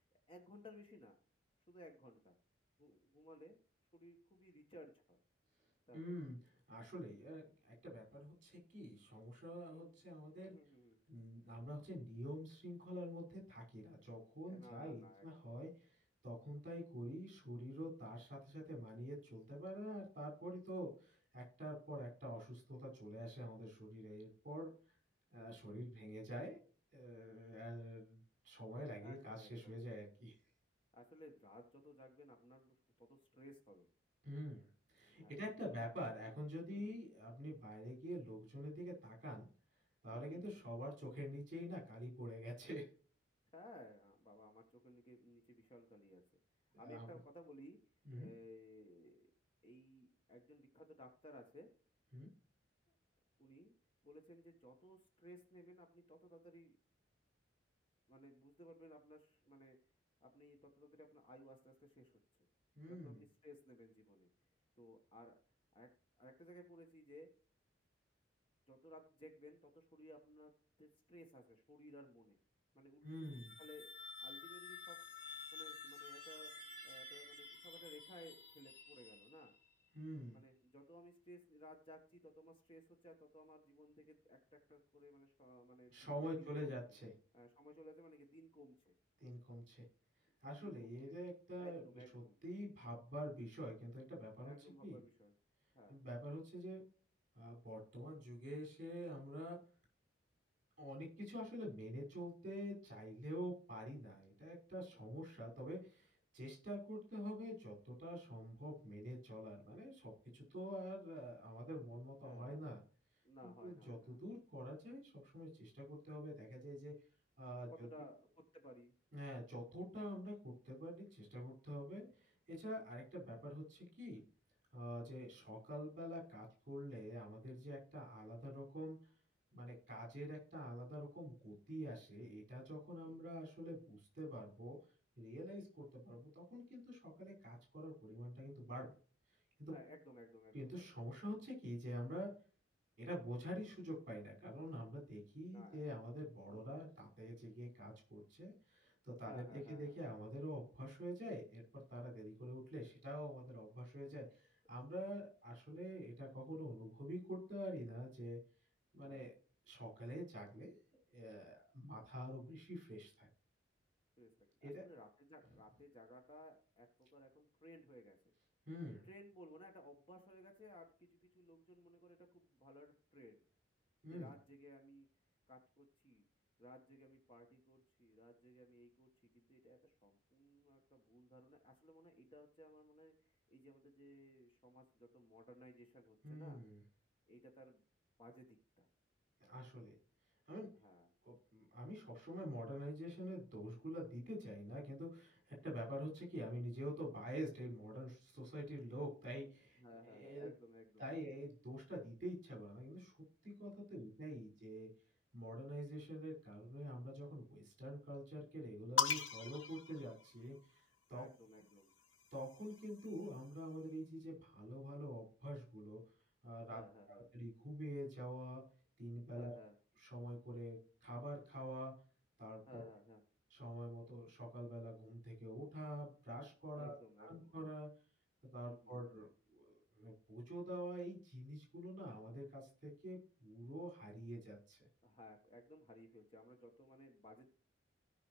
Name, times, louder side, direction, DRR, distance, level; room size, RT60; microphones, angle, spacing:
voice 1, 0.3-1.2 1.7-2.4 2.8-3.6 3.9-5.2 5.9-6.2 9.7-10.0 10.4-11.0 14.5-15.6 29.0-29.8 30.9-33.9 35.1-35.9 36.7-37.1 40.1-40.6 43.5-46.2 46.8-47.8 48.2-49.3 49.6-51.7 53.4-53.7 54.0-56.8 58.1-59.8 60.2-62.1 62.9-64.3 64.8-65.3 65.7-65.9 66.2-67.3 68.7-70.5 70.8-72.4 72.7-73.9 74.2-75.0 75.5-76.5 76.8-79.5 80.3-84.4 84.7-86.8 87.3-88.9 90.6-91.2 91.6-92.4 94.4-95.3 95.7-96.0 104.9-105.1 112.2-112.8 113.2-114.2 117.7-118.2 118.5-118.9 133.0-133.2 139.7-140.8 145.5-145.8 146.5-146.8 149.3-150.0 159.0-159.3 164.2-168.3 169.0-173.4 174.1-175.1 175.5-176.3 176.6-179.1 179.3-183.1 183.5-186.6 187.3-187.8 188.2-188.9 190.8-191.1 195.6-195.8 199.8-201.1 211.1-211.9 216.7-217.3 219.3-219.8 222.7-223.2 226.7-227.5 228.6-228.9 235.0-237.5, equal, 30° left, 3 dB, 1.4 m, -59 dB
voice 2, 5.9-6.4 6.7-10.5 11.1-15.7 16.2-24.7 25.3-26.6 26.9-30.3 34.2-34.7 34.9-39.5 40.0-42.9 46.7-47.1 48.0-48.3 52.1-52.3 62.8-63.2 73.0-73.5 79.9-80.4 85.9-87.1 89.2-89.8 90.4-94.5 94.8-95.0 95.9-96.8 97.3-99.6 100.8-112.8 113.4-116.9 117.4-117.7 119.1-124.2 124.7-129.0 129.5-134.8 135.2-138.9 139.6-139.7 140.5-142.3 143.0-158.4 158.9-159.3 159.7-163.3 164.6-164.8 168.7-169.1 174.0-174.3 186.2-186.8 189.4-189.9 190.5-190.7 191.2-200.5 201.0-203.1 203.4-204.9 205.3-211.2 212.3-216.0 216.4-216.8 217.1-218.6 219.0-219.5 220.0-221.9 222.4-222.8 223.5-227.9 228.5-234.9, equal, 40° right, 0 dB, 5.6 m, -48 dB
sound 1, 73.0-79.7, left 4 dB, 65° left, 3.5 m, -52 dB
sound 2, 209.0-210.8 211.9-213.5, left 7 dB, 80° left, 1.1 m, -40 dB
17.0 x 6.1 x 3.2 m, 0.40 s
head